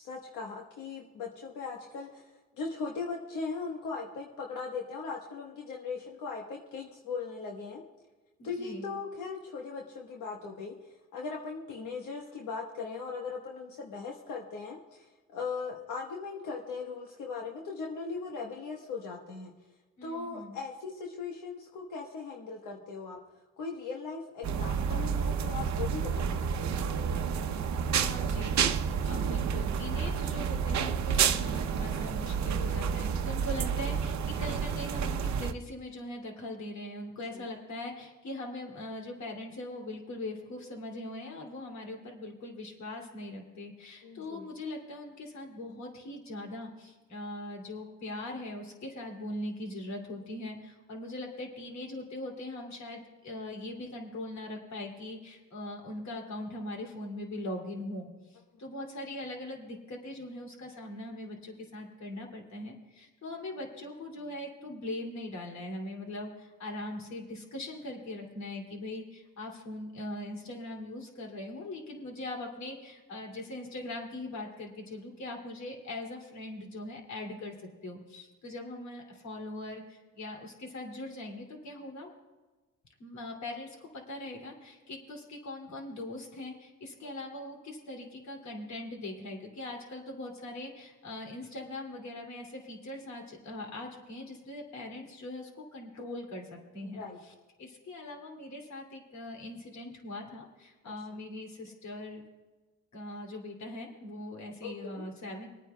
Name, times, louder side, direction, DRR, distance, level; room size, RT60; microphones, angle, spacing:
voice 1, 0.0-2.3 2.6-7.8 8.4-19.5 20.0-23.2 23.6-26.3 26.6-26.8 37.3-37.4 44.0-44.5 96.8-97.2 100.8-100.9 104.6-105.1, left 4 dB, 90° left, -1 dB, 1.3 m, -39 dB
voice 2, 8.4-8.9 20.0-20.6 27.4-27.5 27.9-77.5 77.8-82.1 83.0-97.3 97.6-102.2 102.9-105.5, left 1 dB, 65° left, 1 dB, 2.7 m, -41 dB
sound 1, 24.4-35.5, right 7 dB, 65° right, 0.8 m, -30 dB
26.5 x 9.4 x 2.3 m, 1.2 s
cardioid pair, 90°, 30 cm